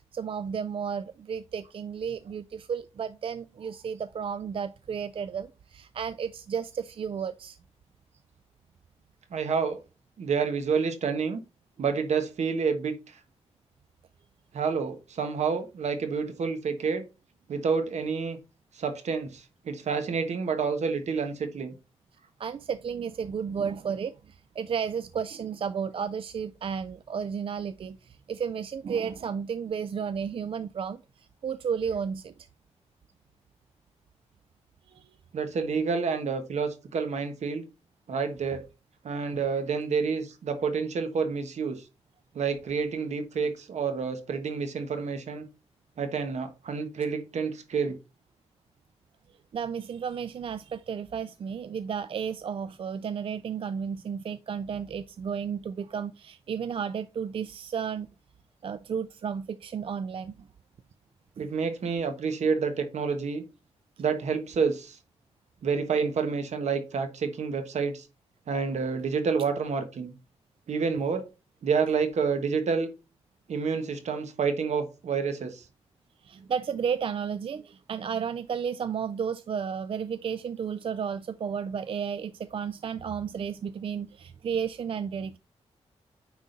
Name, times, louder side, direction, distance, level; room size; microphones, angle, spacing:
voice 1, 0.1-7.6 22.4-32.5 34.9-35.1 39.2-39.4 49.5-58.1 58.6-60.5 61.4-61.5 76.2-85.4, right 7 dB, 50° right, 0.4 m, -33 dB
voice 2, 9.3-9.8 10.2-11.4 11.8-13.2 14.5-17.0 17.5-18.4 18.7-21.7 35.3-37.6 38.1-38.6 39.0-41.8 42.3-45.5 46.0-48.0 61.4-63.4 64.0-65.0 65.6-68.1 68.5-70.1 70.7-71.2 71.6-72.9 73.5-75.6, right 5 dB, 75° right, 1.3 m, -29 dB
9.3 x 3.8 x 3.9 m
wide cardioid pair, 135°, 12 cm